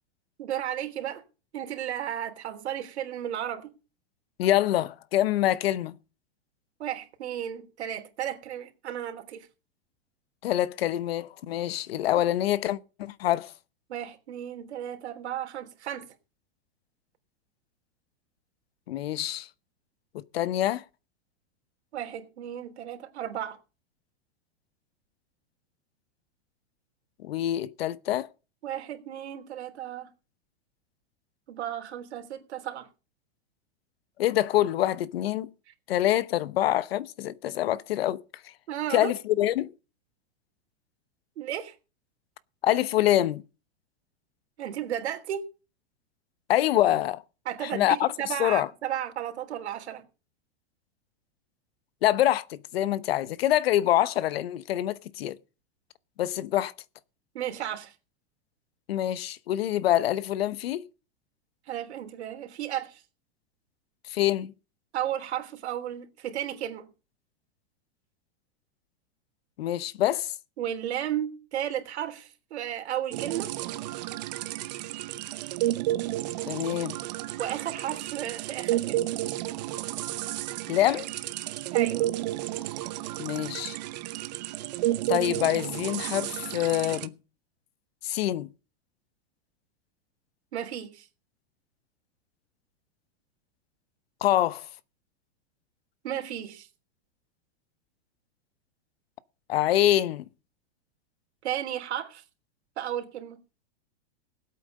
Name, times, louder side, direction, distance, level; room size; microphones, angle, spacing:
voice 1, 0.4-1.2 1.5-3.7 6.8-9.5 13.9-16.1 21.9-23.6 28.6-30.1 31.5-32.9 38.7-39.1 41.4-41.7 44.6-45.5 47.4-50.0 57.3-57.9 61.7-63.0 64.9-66.9 70.6-73.5 77.4-79.1 81.7-82.1 90.5-91.1 96.0-96.7 101.4-102.2 102.8-103.4, right 11 dB, 80° right, 3.4 m, -34 dB
voice 2, 4.4-6.0 10.4-13.5 18.9-19.5 20.3-20.8 27.2-28.3 34.2-35.5 35.9-38.2 38.9-39.7 42.6-43.4 46.5-47.2 47.6-48.1 48.4-48.7 52.0-55.4 56.2-56.7 58.9-60.9 64.1-64.5 69.6-70.3 76.5-77.0 80.7-81.1 83.2-83.8 85.1-87.2 88.0-88.5 94.2-94.7 99.5-100.3, left 13 dB, 65° left, 0.9 m, -25 dB
sound 1, 73.1-87.1, right 15 dB, 40° right, 0.8 m, -31 dB
18.5 x 8.5 x 5.4 m
supercardioid pair, 180°, 33 cm